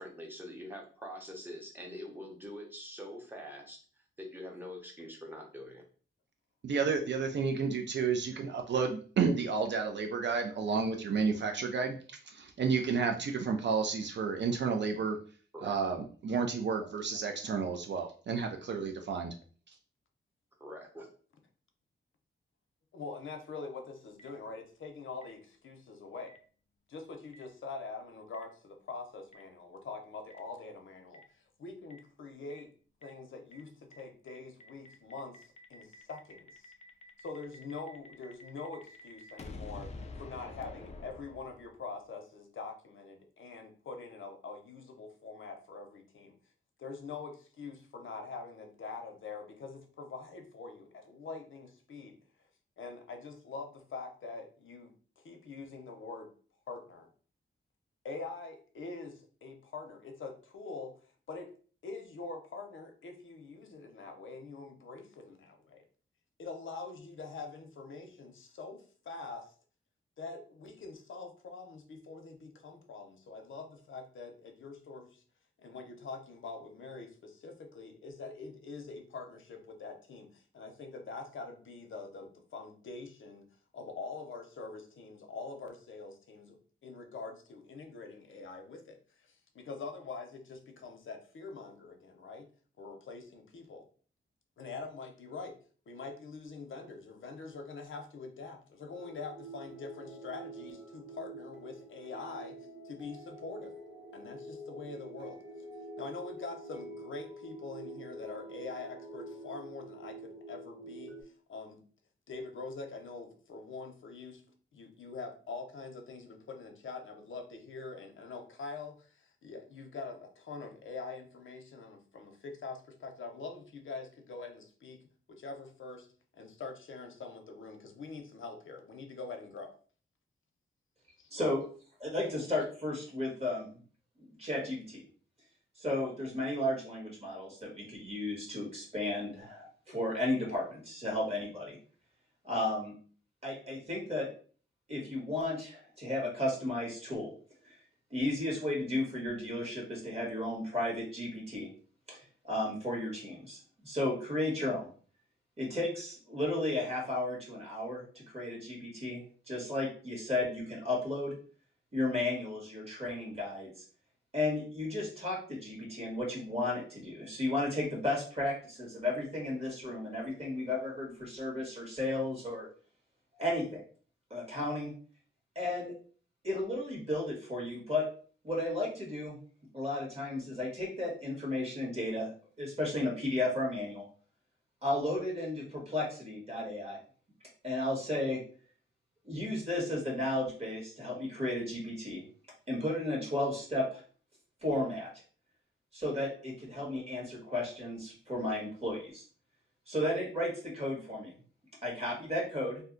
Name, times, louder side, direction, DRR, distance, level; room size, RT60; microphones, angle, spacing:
voice 1, 0.0-5.8 15.5-15.8 17.2-17.3 20.6-21.1, equal, 10° right, -1 dB, 0.8 m, -45 dB
voice 2, 6.6-11.9 12.3-15.2 15.6-19.3, right 5 dB, 60° right, 4 dB, 0.4 m, -31 dB
voice 3, 22.9-26.3 26.9-32.7 33.0-36.7 37.2-39.9 40.2-46.4 46.8-52.2 52.8-56.3 56.7-57.1 58.0-61.0 61.3-61.5 61.8-65.8 66.4-69.5 70.2-75.2 75.6-83.4 83.7-92.5 92.8-93.9 94.6-95.6 95.9-102.6 102.8-103.7 104.1-105.4 106.0-111.2 111.5-111.9 112.3-114.4 114.7-126.1 126.3-129.8 131.2-131.4, left 4 dB, 75° left, 4 dB, 0.6 m, -44 dB
Boom, 24.2-24.3 25.2-25.3 26.3-26.4 27.3-27.4 28.3-28.4 29.3-29.4 30.3-30.4 31.1-31.2 31.9-32.0 32.5-32.6 33.0-33.1 33.5-33.6 33.9-34.0 34.3-41.8, left 2 dB, 35° left, 0.4 m, -48 dB
sound 1, 98.9-111.2, right 2 dB, 80° right, 1.1 m, -47 dB
voice 4, 131.3-131.6 132.0-133.7 134.4-135.0 135.8-141.8 142.4-142.9 143.4-144.3 144.9-147.3 147.6-147.8 148.1-151.7 152.1-152.2 152.5-154.9 155.6-159.2 159.5-161.3 161.9-163.7 164.3-172.7 173.4-173.8 174.3-174.9 175.5-175.9 176.4-178.0 178.4-179.4 179.7-182.3 182.6-184.0 184.8-187.0 187.6-188.4 189.2-192.2 192.7-194.0 194.6-195.1 195.9-199.2 199.9-201.3 201.8-202.8, left 1 dB, 30° right, -3 dB, 1.4 m, -34 dB
2.6 x 2.2 x 3.7 m, 0.41 s
wide cardioid pair, 120°, 20 cm